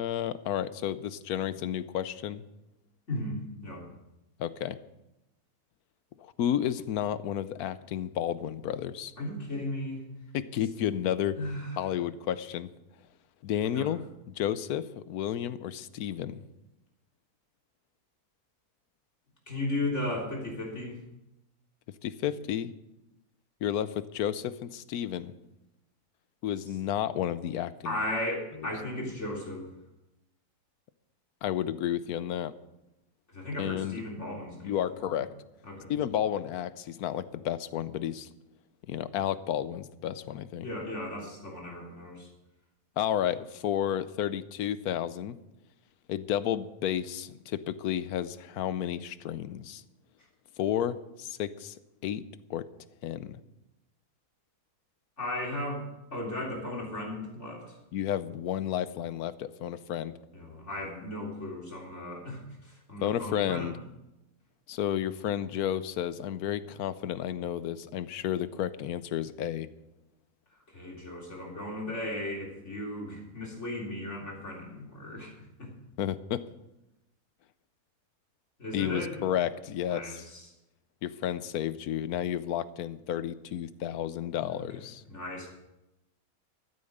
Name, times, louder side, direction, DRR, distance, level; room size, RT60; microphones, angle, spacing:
voice 1, 0.0-2.4 4.4-4.8 6.2-9.1 10.3-11.4 11.8-12.7 13.4-14.0 14.4-16.4 22.0-22.7 23.6-25.3 26.4-27.9 31.4-32.5 33.6-34.0 34.6-35.3 35.9-38.3 38.9-40.7 43.0-45.4 46.1-49.8 50.6-51.8 52.0-52.2 52.5-52.7 53.0-53.4 57.9-60.1 63.0-63.8 64.7-69.7 76.0-76.5 78.7-80.2 81.0-85.0, left 10 dB, 85° left, 15 dB, 1.2 m, -31 dB
voice 2, 3.1-3.9 9.2-10.0 11.4-12.0 13.6-13.9 19.5-20.9 27.8-29.7 33.3-35.2 35.6-36.0 40.6-42.3 55.2-57.8 60.3-63.8 70.7-75.3 75.6-75.7 78.6-79.2 79.9-80.5 84.5-85.5, left 1 dB, 50° left, -2 dB, 3.9 m, -36 dB
13.5 x 8.8 x 6.6 m, 0.92 s
omnidirectional pair, 1.5 m